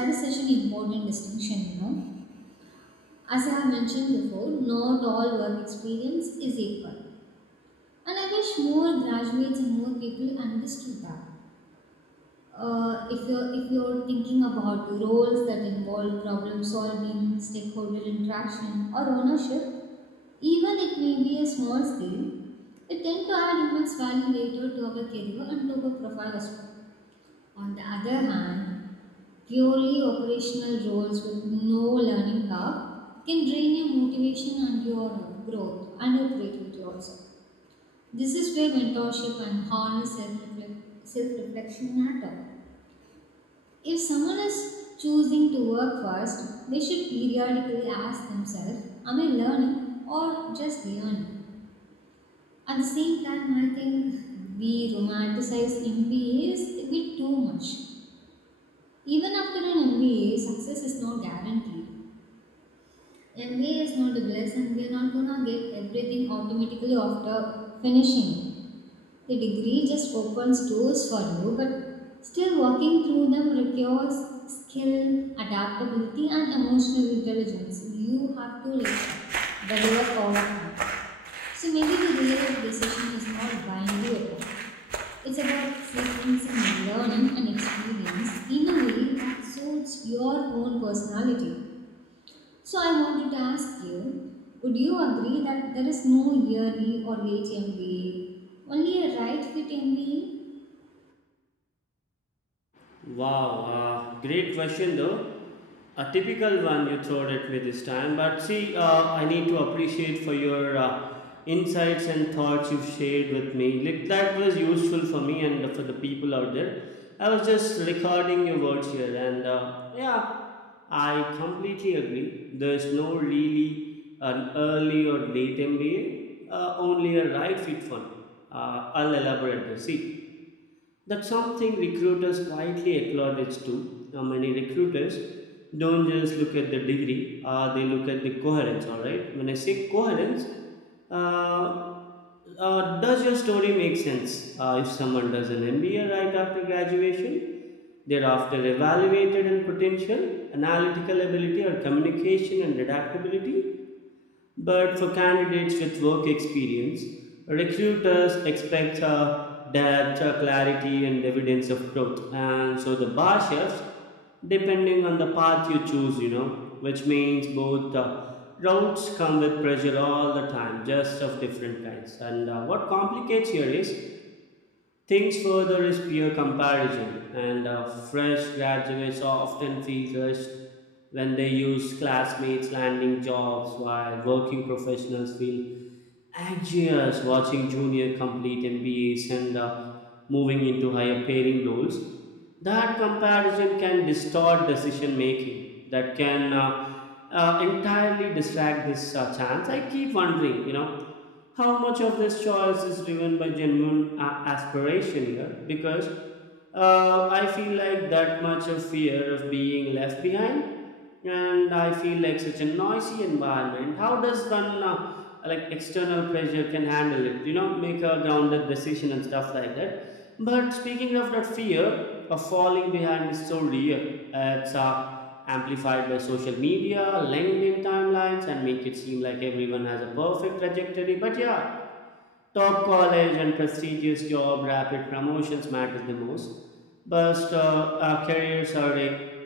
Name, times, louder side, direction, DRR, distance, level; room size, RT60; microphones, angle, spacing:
voice 1, 0.0-2.0 2.7-2.9 3.2-6.9 8.0-11.2 12.5-19.6 20.4-22.3 22.9-26.7 27.6-28.7 29.5-32.8 33.3-37.1 38.1-40.7 41.1-42.3 43.8-44.6 45.0-49.8 50.0-51.3 52.7-57.8 59.0-61.8 63.3-67.5 67.8-68.4 69.2-71.7 72.3-74.1 74.7-79.2 79.6-80.7 81.5-84.4 85.2-91.5 92.3-94.1 94.6-98.2 98.6-100.3, right 1 dB, 30° right, 1 dB, 1.2 m, -27 dB
sound 1, 78.8-89.6, right 5 dB, 45° right, 0.6 m, -32 dB
voice 2, 103.0-105.2 106.0-111.0 111.5-116.7 117.2-120.2 120.9-123.8 124.2-128.0 128.5-130.0 131.1-133.8 134.1-135.2 135.7-140.3 141.1-141.7 142.5-147.4 148.1-153.6 154.6-157.0 157.5-159.3 159.7-163.8 164.4-166.5 166.8-168.1 168.6-173.9 175.1-177.9 178.1-180.5 181.1-185.6 186.3-189.7 190.3-192.0 192.6-196.7 197.3-200.9 201.6-206.1 206.7-210.6 211.2-215.0 215.4-219.9 220.4-222.0 222.3-224.0 224.3-225.0 225.4-231.6 232.5-236.5 237.1-239.1, left 2 dB, 35° left, 3 dB, 0.9 m, -25 dB
10.5 x 7.8 x 4.5 m, 1.5 s
head